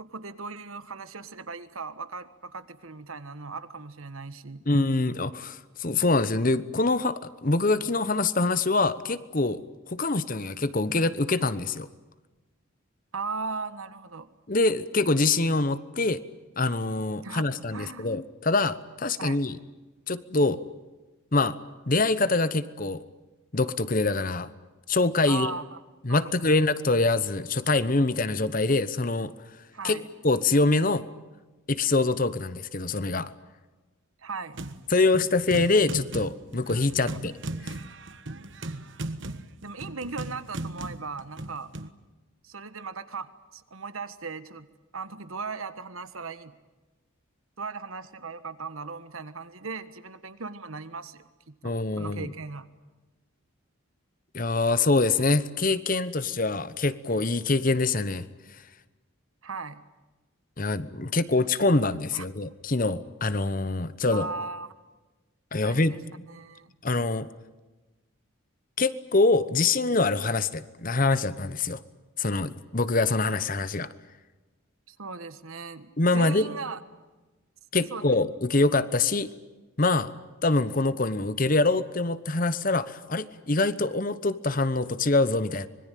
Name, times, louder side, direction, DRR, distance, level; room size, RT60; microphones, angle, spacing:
voice 1, 0.0-4.6 13.1-14.3 17.2-18.2 19.2-19.4 25.2-25.8 26.1-26.6 29.7-30.1 34.2-34.6 39.6-41.7 42.4-44.7 44.9-46.5 47.6-52.7 59.4-59.8 62.1-62.2 64.1-64.7 65.6-66.0 66.3-66.7 74.9-76.8 77.9-78.2, right 4 dB, 75° right, 12 dB, 1.5 m, -38 dB
voice 2, 4.7-9.6 9.9-11.9 14.5-16.2 16.6-19.6 20.1-20.6 21.3-21.6 21.9-23.0 23.5-24.5 24.9-25.5 26.0-29.3 29.8-30.0 30.2-31.0 31.7-33.3 34.9-37.3 51.6-52.3 54.3-58.3 60.6-64.3 65.5-66.0 66.8-67.3 68.8-71.8 72.2-73.9 76.0-76.5 77.7-79.3 79.8-80.1 80.4-85.7, left 3 dB, 40° left, 15 dB, 1.0 m, -25 dB
sound 1, 34.5-34.9 35.1-41.9, right 2 dB, 60° right, 1.4 m, -37 dB
25.5 x 22.0 x 9.3 m, 1.2 s
head